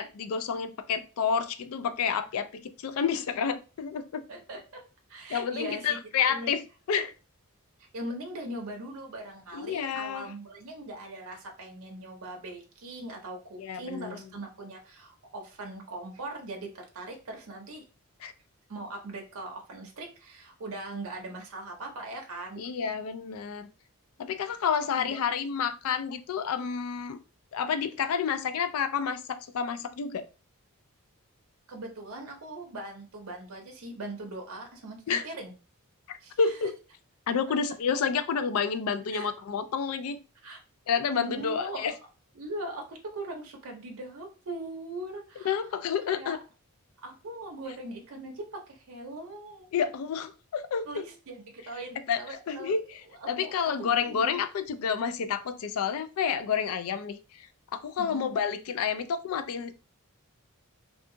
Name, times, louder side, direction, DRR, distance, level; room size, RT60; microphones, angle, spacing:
voice 1, 0.0-4.2 5.3-7.1 9.5-10.3 13.6-14.2 18.2-18.3 22.6-23.7 24.2-27.2 27.5-30.2 35.1-35.3 36.1-36.7 37.3-40.2 40.9-41.9 45.4-46.4 49.7-51.0 52.1-53.0 53.3-57.5 57.7-59.7, left 6 dB, 70° left, 10 dB, 0.3 m, -29 dB
voice 2, 4.3-4.8 5.1-6.5 7.9-17.8 18.7-22.6 24.8-25.2 25.9-26.0 31.7-35.5 36.2-36.4 39.1-39.3 40.4-40.6 41.2-41.9 42.3-45.5 46.1-46.4 47.0-49.7 50.9-52.8 53.2-53.5 53.8-54.4 58.0-58.3, right 2 dB, 70° right, 1 dB, 0.6 m, -40 dB
2.7 x 2.3 x 2.5 m, 0.33 s
head